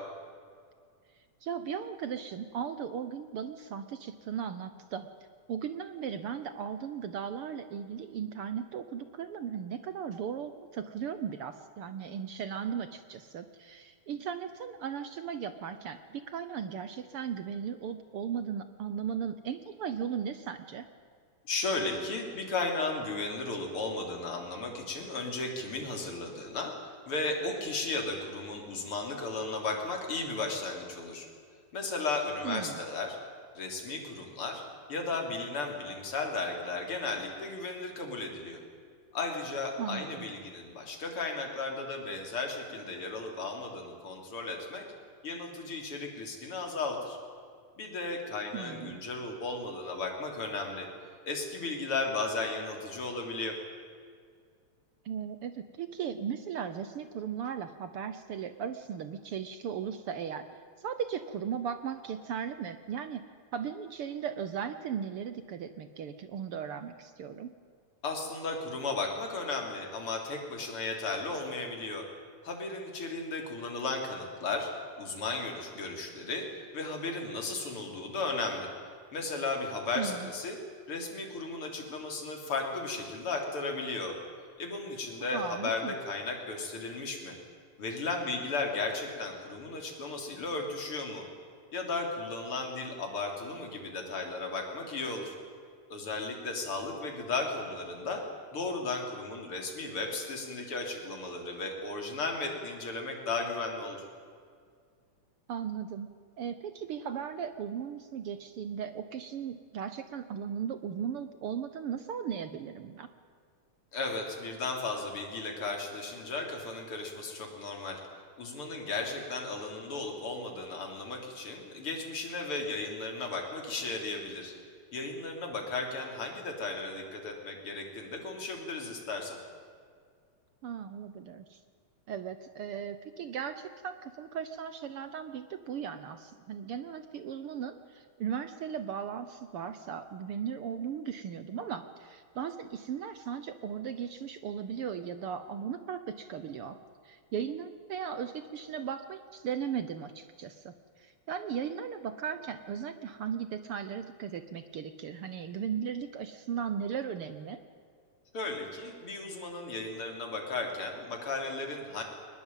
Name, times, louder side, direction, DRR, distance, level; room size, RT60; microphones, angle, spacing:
voice 1, 1.4-5.1 5.5-20.8 32.4-32.8 39.8-40.3 48.5-49.0 55.0-63.2 63.5-67.5 79.9-80.3 85.3-85.9 105.5-106.1 106.4-113.1 130.6-131.6 132.1-146.8 147.0-157.6, right 8 dB, 65° right, 11 dB, 1.4 m, -37 dB
voice 2, 21.5-26.7 27.1-31.3 31.7-33.2 33.5-34.6 34.9-38.6 39.1-44.8 45.2-47.2 47.8-50.9 51.2-53.6 68.0-72.1 72.4-74.7 75.0-78.7 79.1-80.6 80.9-84.2 84.6-87.4 87.8-91.3 91.7-95.3 95.9-98.2 98.5-104.1 113.9-118.0 118.4-124.5 124.9-129.4 158.3-162.0, left 3 dB, 45° left, 3 dB, 4.1 m, -35 dB
22.0 x 20.0 x 9.1 m, 2.1 s
omnidirectional pair, 3.5 m